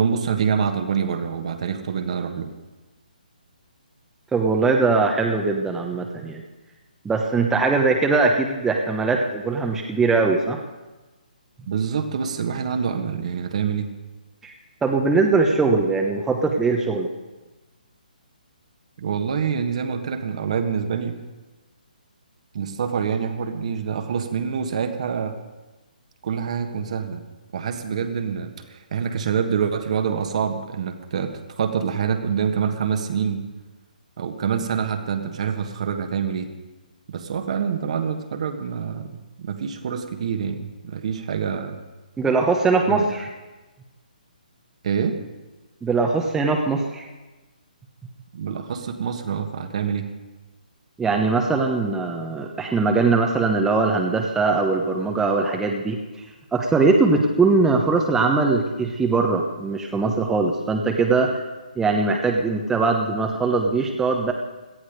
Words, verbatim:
بص انا في جامعه طلباني بره وبعتلي خطاب ان انا اروح له. طب والله ده حلو جدا عامة يعني. بس انت حاجة زي كده اكيد احتمالات قبولها مش كبيرة قوي، صح؟ بالظبط، بس الواحد عنده امل، يعني هتعمل ايه؟ طب وبالنسبة للشغل يعني مخطط لإيه الشغل؟ والله يعني زي ما قلت لك ان الاولويه بالنسبه لي للسفر، يعني حوار الجيش ده اخلص منه ساعتها كل حاجه هتكون سهله. وحاسس بجد ان احنا كشباب دلوقتي الوضع بقى صعب انك ت- تخطط لحياتك قدام كمان خمس سنين، او كمان سنه حتى انت مش عارف هتتخرج هتعمل ايه. بس هو فعلا انت بعد ما تتخرج ما مفيش فرص كتير، يعني مفيش حاجه. بالاخص هنا في مصر. ايه؟ بالاخص هنا في مصر. بالاخص في مصر، اه فهتعمل ايه؟ يعني مثلا آه، احنا مجالنا مثلا اللي هو الهندسة او البرمجة او الحاجات دي، اكثريته بتكون فرص العمل كتير فيه بره مش في مصر خالص. فانت كده يعني محتاج انت بعد ما تخلص جيش تقعد بقى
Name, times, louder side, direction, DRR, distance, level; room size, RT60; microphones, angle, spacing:
voice 1, 0.0-2.5 11.7-13.9 19.0-21.2 22.5-25.3 26.2-27.2 27.5-33.4 34.2-36.5 37.1-39.1 39.4-41.8 42.9-43.1 44.8-45.2 48.3-50.1, right 7 dB, 45° right, 7 dB, 1.5 m, -26 dB
voice 2, 4.3-6.4 7.0-10.6 14.4-14.5 14.8-17.1 42.2-43.3 45.8-47.1 51.0-56.0 56.5-61.4 61.8-64.3, right 3 dB, 5° right, 1 dB, 1.0 m, -21 dB
17.5 x 13.0 x 5.2 m, 1.1 s
figure-of-eight pair, 140°, 5 cm